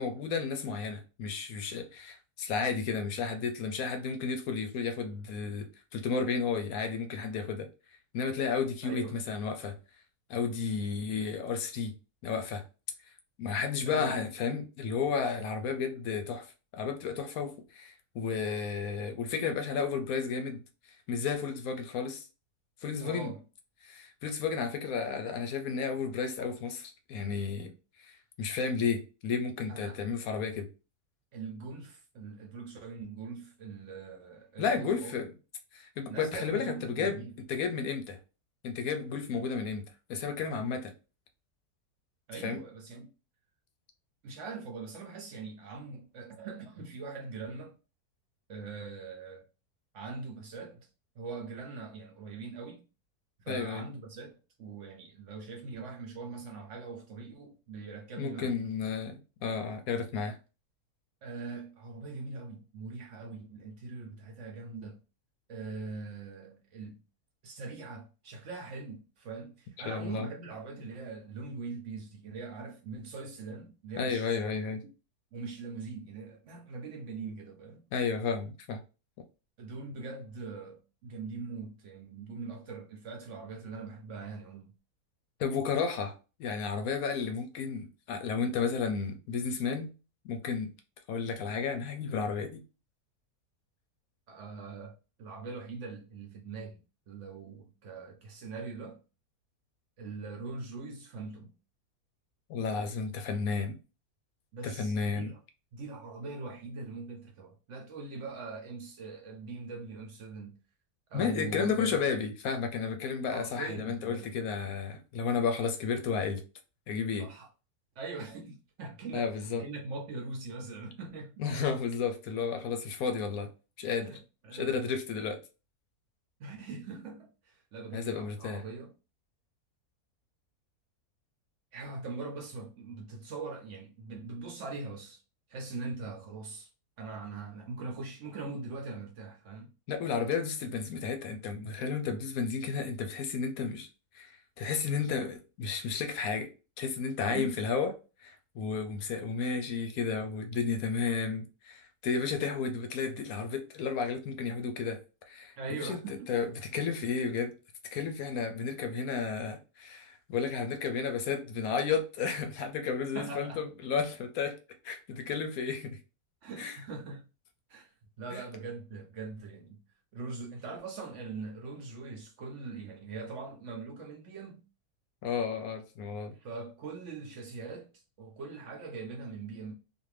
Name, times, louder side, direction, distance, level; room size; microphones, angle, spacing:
voice 1, 0.0-5.7 5.9-7.7 8.1-9.8 10.3-11.9 12.2-12.6 13.4-16.5 16.7-20.6 21.1-22.3 22.8-23.3 23.8-27.7 28.0-30.7 34.6-35.3 35.7-37.2 37.5-38.2 38.6-40.9 42.3-42.6 53.5-53.8 58.2-60.4 69.9-70.3 74.0-74.8 77.9-78.8 85.4-86.1 86.4-89.9 90.2-90.7 91.1-92.6 102.5-103.8 104.6-105.3 111.1-116.4 116.9-117.3 119.1-119.6 121.4-123.5 123.8-124.2 124.5-125.4 127.9-128.6 139.9-143.9 144.1-144.3 144.6-146.5 146.8-147.9 148.2-155.0 155.3-156.0 156.3-157.5 157.9-164.5 164.8-166.0 166.6-166.8 168.3-168.4 175.2-176.3, left 5 dB, 75° left, 1.0 m, -32 dB
voice 2, 8.8-9.2 13.8-14.2 23.0-23.4 29.7-30.0 31.3-35.2 36.1-37.4 42.3-43.1 44.2-47.7 48.5-49.4 49.9-50.9 51.2-52.8 53.4-58.7 61.2-65.0 65.5-67.0 67.4-74.5 74.8-74.9 75.3-77.8 79.6-84.7 94.3-94.9 95.2-99.0 100.0-101.5 104.5-105.4 105.7-110.6 111.1-112.0 113.3-114.4 117.2-117.5 118.0-121.3 124.0-124.8 126.4-128.9 131.7-135.2 135.5-136.7 137.0-139.7 147.3-147.6 155.6-156.4 163.1-163.6 166.4-167.3 167.7-167.9 168.2-169.8 170.1-174.6 176.3-179.7, right 4 dB, 65° right, 0.8 m, -42 dB
2.6 x 2.5 x 3.1 m
omnidirectional pair, 1.6 m